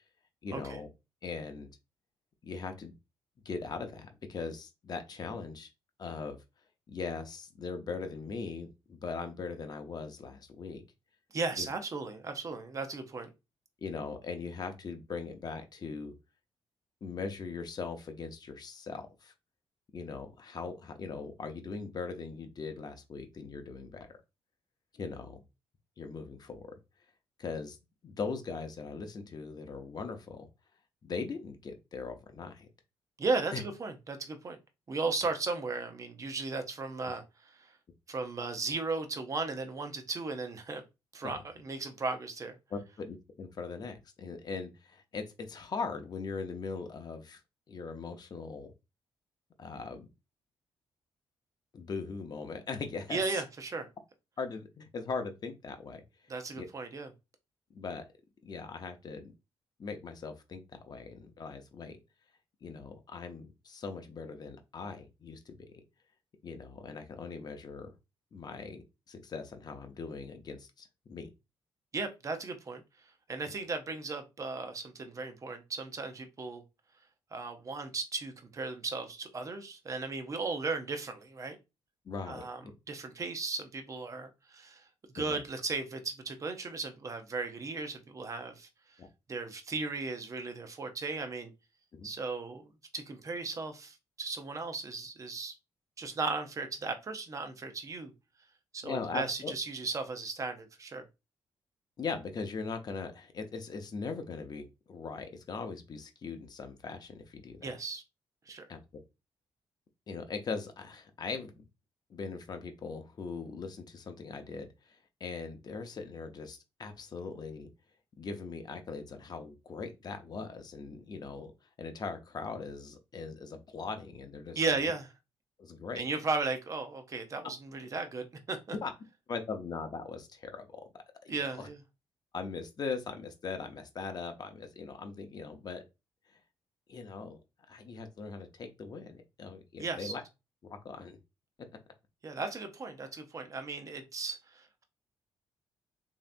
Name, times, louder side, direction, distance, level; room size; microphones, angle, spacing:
voice 1, 0.4-0.9 1.2-1.7 2.4-2.9 3.4-5.7 6.0-6.4 6.9-10.8 11.6-11.7 13.8-16.1 17.0-19.3 19.9-24.1 24.9-25.4 26.0-26.8 27.4-27.8 28.0-30.5 31.0-32.7 33.5-33.6 41.2-41.4 42.7-47.4 47.7-48.7 49.6-50.1 51.7-53.4 54.4-56.0 56.5-56.7 57.7-58.0 58.4-59.3 59.8-62.0 62.6-65.7 66.4-67.9 68.3-71.3 82.0-82.7 85.2-85.4 89.0-89.1 91.9-92.1 98.8-99.5 102.0-107.7 108.7-108.8 110.1-111.5 112.1-117.7 118.2-121.5 121.8-124.7 125.6-126.1 128.8-128.9 129.3-131.7 132.3-135.8 136.9-137.4 137.7-140.2 140.6-141.2, left 4 dB, 45° left, 0.7 m, -40 dB
voice 2, 11.3-13.3 33.2-34.6 34.9-37.7 38.1-40.8 41.1-42.5 53.1-53.9 56.3-57.1 71.9-72.8 73.3-76.6 77.3-81.6 82.3-82.6 82.9-84.9 85.1-88.7 89.3-91.5 92.0-95.5 96.0-98.1 98.7-101.0 107.6-108.0 108.5-108.7 124.5-125.1 126.0-128.8 131.3-131.8 139.8-140.1 142.2-144.8, right 3 dB, 35° right, 0.7 m, -36 dB
3.2 x 2.8 x 2.5 m
cardioid pair, 100°, 10 cm